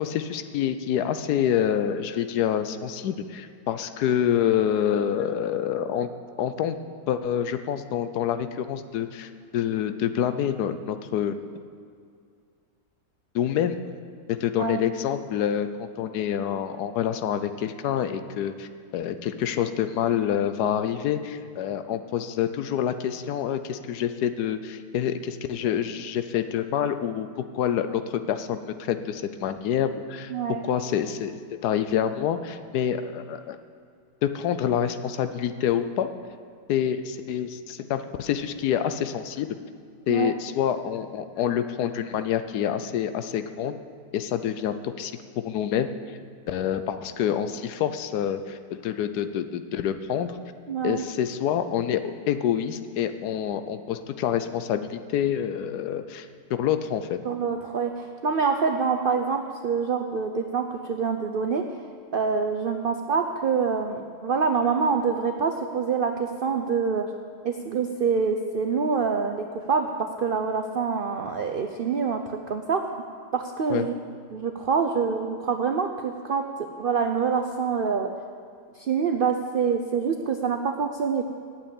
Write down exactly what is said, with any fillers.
Processus qui est, qui est assez, euh, je vais dire, sensible parce que euh, on, on tombe, euh, je pense, dans, dans la récurrence de, de, de blâmer no- notre, nous-mêmes. Je vais te donner l'exemple euh, quand on est en, en relation avec quelqu'un et que euh, quelque chose de mal euh, va arriver, euh, on pose toujours la question euh, qu'est-ce que j'ai fait de euh, qu'est-ce que je- j'ai fait de mal ou pourquoi l'autre personne me traite de cette manière, ou Ouais, pourquoi c'est c'est- c'est arrivé à moi. Mais euh, de prendre la responsabilité ou pas, c'est c'est- c'est un processus qui est assez sensible. C'est ouais, soit on, on- on le prend d'une manière qui est assez, assez grande et ça devient toxique pour nous-mêmes euh, parce qu'on s'y force euh, de le, de, de, de, de le prendre. Et ouais, c'est soit on est égoïste et on, on pose toute la responsabilité euh, sur l'autre en fait. sur l'autre, ouais. Non, mais en fait, dans, par exemple, ce genre de- d'exemple que tu viens de donner, euh, je ne pense pas que, euh, voilà, normalement, on ne devrait pas se poser la question de euh, est-ce que c'est c'est nous euh, les coupables parce que la relation euh, est finie ou un truc comme ça. Parce que Ouais, je, je crois, je, je crois vraiment que quand, voilà, une relation euh, finie, bah, c'est, c'est juste que ça n'a pas fonctionné.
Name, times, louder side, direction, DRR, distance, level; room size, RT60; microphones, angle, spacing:
voice 1, 0.0-6.1 6.4-6.8 7.1-11.4 13.3-13.8 14.3-27.3 27.5-30.3 30.6-33.6 34.2-36.1 36.7-39.5 40.1-43.8 44.1-46.2 46.5-50.4 50.8-57.2 73.7-73.9, left 9 dB, 85° left, 10 dB, 1.2 m, -27 dB
voice 2, 30.3-30.7 40.1-40.3 50.7-51.0 57.2-61.6 62.1-67.1 67.4-72.8 73.3-73.9 74.3-78.1 78.8-81.2, right 5 dB, 70° right, 5 dB, 0.5 m, -26 dB
9.1 x 7.6 x 8.7 m, 2.3 s
omnidirectional pair, 1.7 m